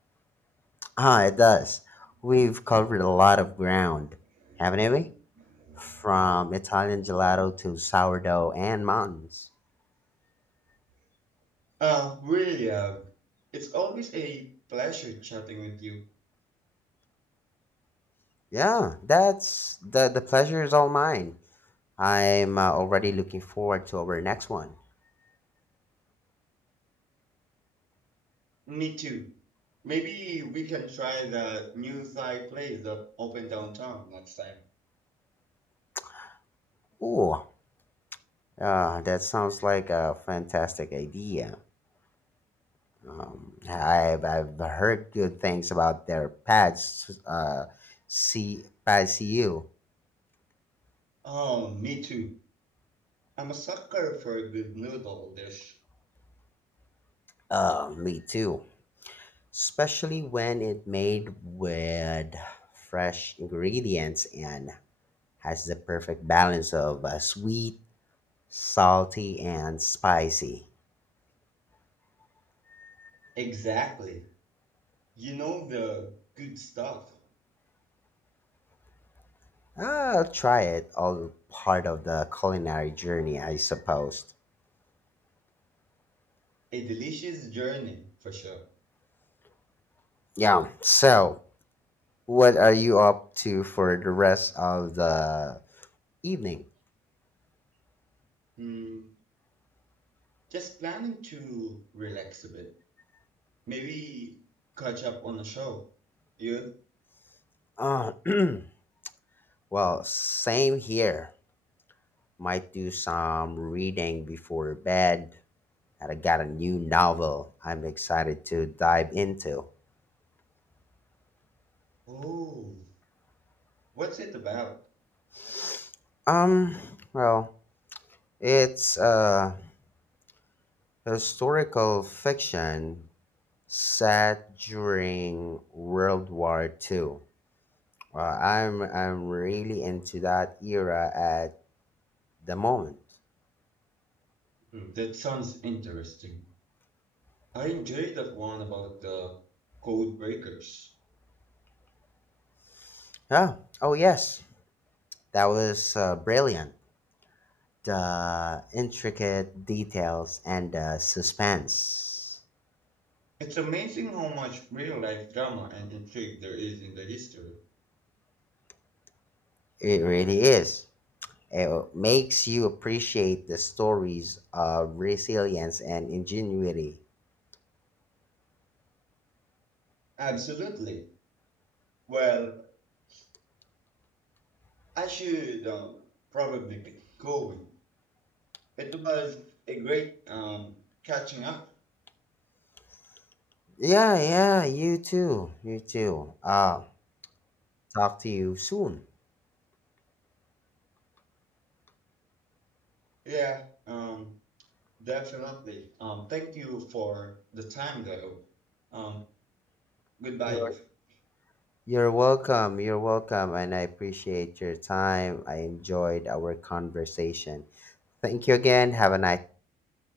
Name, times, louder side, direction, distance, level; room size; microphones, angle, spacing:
voice 1, 1.0-4.1 4.6-5.1 5.8-9.5 18.5-21.3 22.0-24.7 36.0-36.3 37.0-37.4 38.6-41.6 43.0-49.6 57.5-58.6 59.0-62.6 62.9-64.8 65.4-67.7 68.5-70.6 72.8-73.1 79.8-84.2 90.4-91.4 92.3-95.6 96.2-96.6 107.8-108.6 109.7-111.3 112.4-115.3 116.0-119.6 125.3-125.9 126.3-127.5 128.4-129.6 131.1-133.0 133.7-137.2 138.1-141.5 142.5-143.0 152.8-153.5 153.8-154.4 155.3-156.7 157.8-162.4 169.8-170.8 171.5-176.9 193.8-196.8 197.9-199.0 210.5-210.7 211.9-217.9 218.2-219.4, left 3 dB, 10° left, 0.6 m, -26 dB
voice 2, 4.4-5.1 5.5-6.0 11.8-13.0 13.5-14.4 14.7-16.0 28.7-29.3 29.8-34.6 51.2-52.3 53.4-55.7 73.4-74.2 75.2-76.1 76.4-77.2 86.7-88.6 98.6-99.1 100.5-102.7 103.7-104.3 104.8-105.8 106.4-106.7 122.1-122.8 124.0-124.7 144.7-146.4 147.5-149.3 149.8-150.9 163.4-167.5 180.2-181.0 182.1-182.6 183.1-183.2 184.9-186.0 186.3-186.9 187.2-187.7 188.8-189.4 189.7-190.7 191.0-191.6 203.3-203.6 203.9-204.3 205.0-208.4 208.9-209.2 210.2-210.7, right 4 dB, 55° right, 3.0 m, -34 dB
16.5 x 6.6 x 2.3 m
cardioid pair, 110°, 17 cm